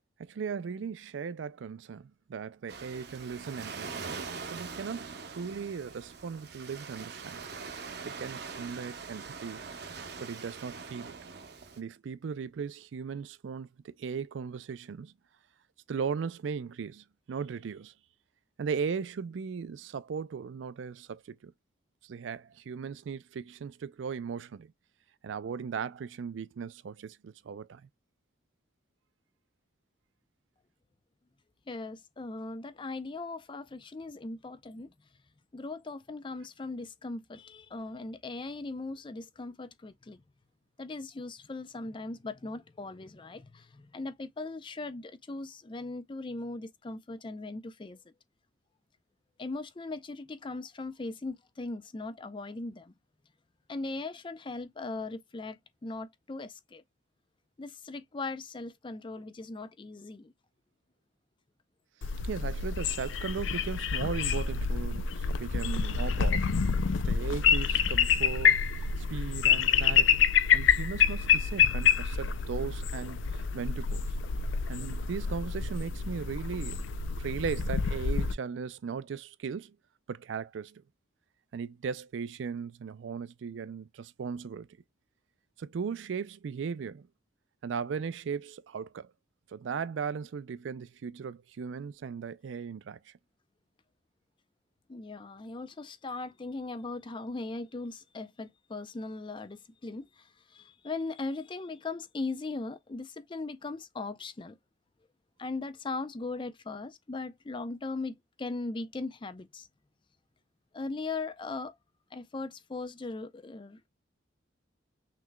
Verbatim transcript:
Actually, I really share that concern that the A I can listen and feel, but it cannot truly respond with lived understanding. It can simulate empathy, but it does not feel it. And if people replace human response with A I conversations, so the loneliness may increase, not reduce. And the A I should be support tool, not a substitute. So the ha- humans need frictions to grow emotionally, and avoiding that friction weakness social skills over time. Yes, uh, that idea of uh, friction is important. Growth often comes from discomfort, uh, and A I removes the discomfort quickly. That is useful sometimes, but not always, right? And the people should choose when to remove discomfort and when to face it. Emotional maturity comes from facing things, not avoiding them. And A I should help uh, reflect, not to escape. This requires self control, which is not easy. Yes, actually, the self-control becomes more important to become more powerful. The A I gives comfort, speed, and clarity, and humans must decide when to accept those and when to pause. And this conversation makes me really realize that A I challenges not just skills but characters too, and it tests patience and honesty and responsibility. So tool shapes behavior and awareness shapes outcome. So that balance will define the future of humans and the A I interaction. Yeah, I also start thinking about how A I tools affect personal uh, discipline. When everything becomes easier, discipline becomes optional. And that sounds good at first, but long term it can weaken habits. Earlier uh, efforts forced uh,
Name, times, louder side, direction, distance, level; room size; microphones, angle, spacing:
voice 1, 0.2-4.2 4.5-7.4 8.0-9.6 10.2-11.1 11.8-15.1 15.9-17.9 18.6-21.5 22.0-24.7 25.2-27.9 62.2-70.2 70.5-74.1 74.7-76.9 77.2-79.8 80.1-80.8 81.5-84.7 85.6-87.1 87.6-89.1 89.5-93.0, right 6 dB, 75° right, 0.4 m, -37 dB
Waves surf, 2.7-11.8, right 5 dB, 60° right, 0.8 m, -43 dB
voice 2, 31.7-34.9 35.5-40.2 40.8-48.0 49.4-52.9 53.7-55.6 55.8-56.8 57.6-60.3 94.9-100.1 100.5-104.6 105.4-109.7 110.7-111.7 112.1-113.9, left 3 dB, 25° left, 0.4 m, -39 dB
sound 1, 62.0-78.3, left 7 dB, 85° left, 0.5 m, -27 dB
5.9 x 3.1 x 2.2 m
head